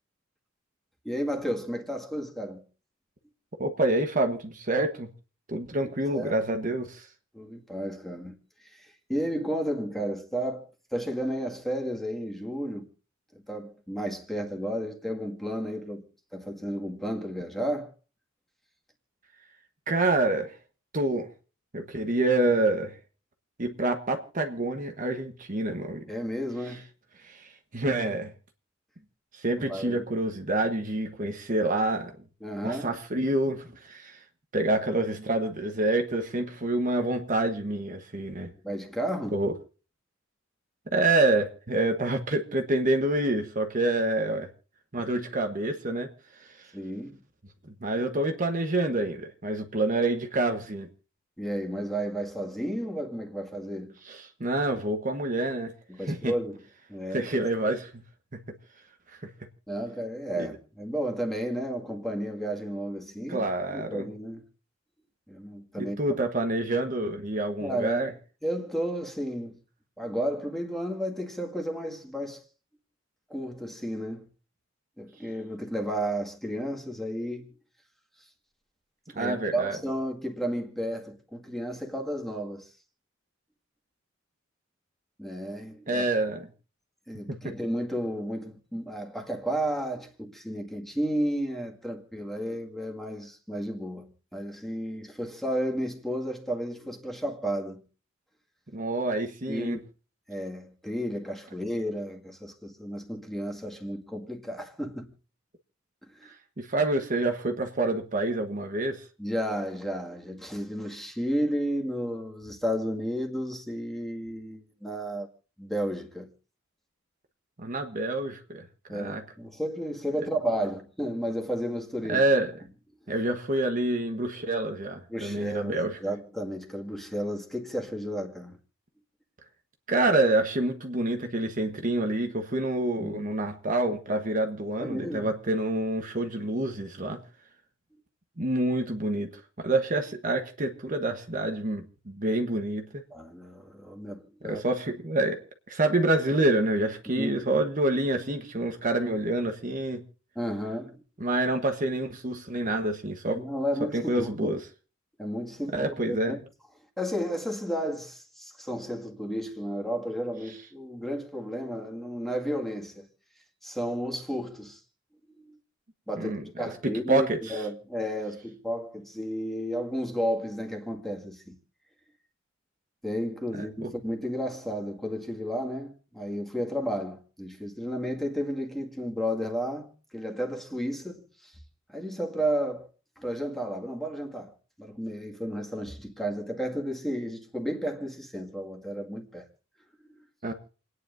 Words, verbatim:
E aí, Matheus, como é que tá as coisas, cara? Opa, e aí, Fábio, tudo certo? Tudo Tudo tranquilo, graças a certo? Deus. Tudo em paz, cara. E aí, me conta, cara, você tá, tá chegando aí as férias aí em julho, você tá mais perto agora, tem algum plano aí para tá fazendo algum plano para viajar? Cara, tô. Eu queria ir pra Patagônia, Argentina, meu amigo. É mesmo, né? É, sempre tive a Vai. curiosidade de conhecer lá, passar Aham. frio, pegar aquelas estradas desertas, sempre foi uma vontade minha, assim, né? Vai de carro? Tô. É, é, eu tava pre- pretendendo ir, só que é uma dor de cabeça, né? Sim. Mas eu tô me planejando ainda. Mas o plano era ir de carro, sim. E aí, mas vai, vai sozinho ou vai, como é que vai fazer? Não, eu vou com a mulher, né? Com a esposa? É, Tem que faz levar. isso. Não, cara, é, E- é bom também, né? Uma companhia, viagem longa assim, é Claro. companhia, né? Eu não- E também. tu tá planejando ir a algum Cara, lugar? eu tô assim, agora pro meio do ano vai ter que ser uma coisa mais, mais curta, assim, né? É porque vou ter que levar as crianças aí. Aí Ah, a é melhor verdade. opção aqui para mim perto com criança é Caldas Novas, né? Então, É, é, porque tem muito, muito ah, parque aquático, piscininha quentinha, tranquilo, aí é mais, mais de boa. Mas assim, se fosse só eu e minha esposa, acho que talvez a gente fosse para Chapada. ó, aí sim, E hein? é, trilha, cachoeira, essas coisas, mas com criança eu acho muito complicado. E Fábio, você já foi pra fora do país alguma vez? Já, já, já tive no Chile, nos Estados Unidos e na Bélgica. Lá na Bélgica, caraca. Eu sempre, sempre é trabalho, mas eu fazia meus turismos. É, eu já fui ali em Bruxelas já, também na Bruxelas, Bélgica. exatamente, cara, Bruxelas. O que que você achou de lá, cara? Cara, achei muito bonito aquele centrinho ali, que eu fui no, no Natal, pra virada do É ano, daí tava mesmo? tendo um show de luzes lá. Muito bonito. Mas eu achei a ci- a arquitetura da cidade bem bonita. Ah, não, eu me- Eu é, só fico, é, sabe brasileiro, né? Eu já fiquei uhum, só de olhinho assim, que tinha uns caras me olhando assim, aham. mas não passei nenhum susto nem nada assim, só, Não, lá é só muito tem coisas seguro. boas. É muito É, seguro. pois é. Assim, essas cidades que são centro turístico na Europa, geralmente o grande problema não não é violência, são os furtos, batedor Hum, de os carteira, pickpockets. é, os pickpockets e alguns golpes, né, que acontecem assim. É, É, inclusive, foi o- muito engraçado. Quando eu estive lá, né? Aí eu fui a trabalho. A gente fez treinamento, aí teve um dia que tinha um brother lá, que ele é até da Suíça. Aí a gente saiu para para jantar lá. Não, bora jantar. Bora comer. Aí foi num restaurante de carnes, até perto desse. A gente ficou bem perto desse centro, ó, o hotel era muito perto.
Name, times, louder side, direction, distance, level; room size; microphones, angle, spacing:
voice 1, 1.0-2.7 5.8-6.3 7.3-12.9 13.5-16.1 16.3-17.9 26.1-26.9 29.7-30.0 32.4-32.9 38.6-39.4 46.7-47.2 51.4-53.9 55.9-56.6 56.9-57.8 59.7-64.4 65.3-66.0 67.6-68.2 68.4-69.6 70.0-72.4 73.3-74.3 75.0-77.5 79.1-82.7 85.2-86.0 87.1-97.8 99.5-99.8 100.3-105.1 106.0-106.3 109.2-115.3 115.6-116.3 118.9-122.2 123.0-123.1 125.1-128.6 133.0-133.3 134.8-135.3 143.1-144.6 147.2-147.4 150.4-151.0 153.3-154.6 155.2-156.4 157.0-163.1 163.6-164.8 165.4-165.6 166.1-171.6 173.0-181.5 181.9-182.9 183.2-189.5, equal, ahead, 2.0 m, -32 dB
voice 2, 3.6-5.1 5.5-7.1 19.9-20.6 20.9-21.3 21.7-23.0 23.6-26.0 27.2-28.3 29.3-32.1 32.6-34.2 34.5-38.5 39.3-39.5 40.9-44.5 44.9-46.1 46.4-46.7 47.8-50.9 54.0-55.7 56.0-56.3 57.1-57.9 63.3-64.0 65.8-68.1 79.1-79.8 85.9-86.4 87.3-87.5 98.7-99.8 106.6-109.0 117.6-119.2 122.1-122.5 123.1-126.0 129.9-137.2 138.4-139.3 139.6-143.0 144.4-145.4 145.7-150.0 151.2-153.4 153.9-154.6 155.7-156.3 166.2-166.7 167.1-167.4 173.6-173.9 190.4-190.5, right 2 dB, 40° right, 1.2 m, -27 dB
29.0 x 9.7 x 2.6 m
head